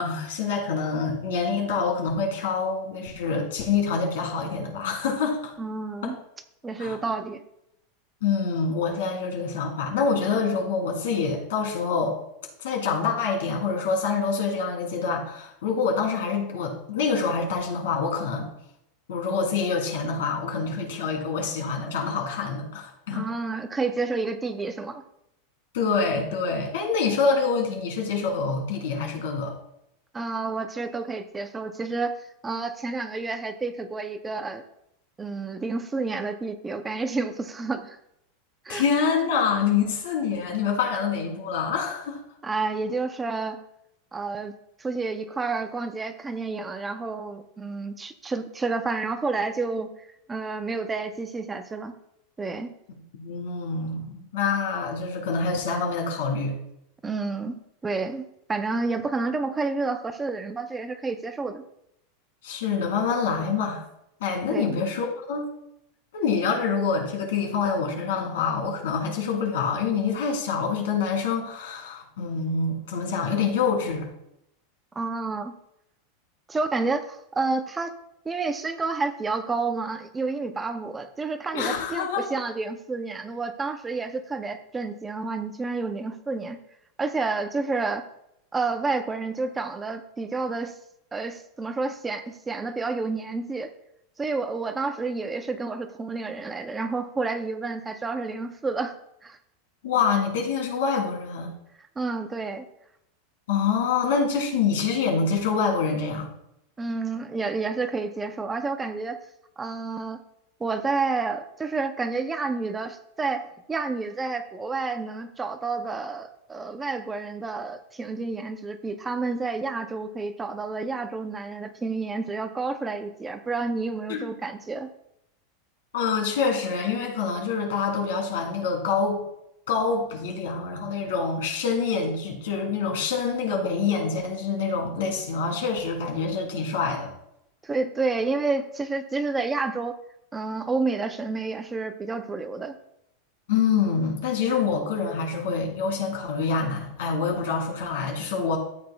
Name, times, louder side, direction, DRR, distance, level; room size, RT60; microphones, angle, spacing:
voice 1, 0.0-5.5 6.0-6.1 6.8-7.0 8.2-12.2 12.6-18.5 19.1-23.3 25.7-29.5 38.7-42.2 52.9-56.6 62.4-63.8 64.2-65.5 66.1-74.1 81.5-82.3 99.8-101.5 103.5-106.3 124.1-124.2 125.9-129.2 129.7-137.1 143.5-148.6, left 5 dB, 85° left, 2 dB, 2.9 m, -26 dB
voice 2, 5.6-6.2 6.6-7.4 23.1-25.0 30.1-32.1 32.4-34.6 35.2-38.0 38.6-38.8 42.4-43.6 44.1-44.5 44.8-51.9 52.4-52.7 57.0-61.6 64.5-64.8 75.0-75.5 76.5-77.9 78.3-86.6 87.0-88.0 88.5-90.8 91.1-93.7 94.2-99.0 99.2-99.4 102.0-102.6 106.8-109.2 109.6-110.2 110.6-124.9 137.6-140.0 140.3-142.8, right 3 dB, 10° right, 9 dB, 0.4 m, -30 dB
13.0 x 8.6 x 2.2 m, 0.79 s
supercardioid pair, 175°, 0 cm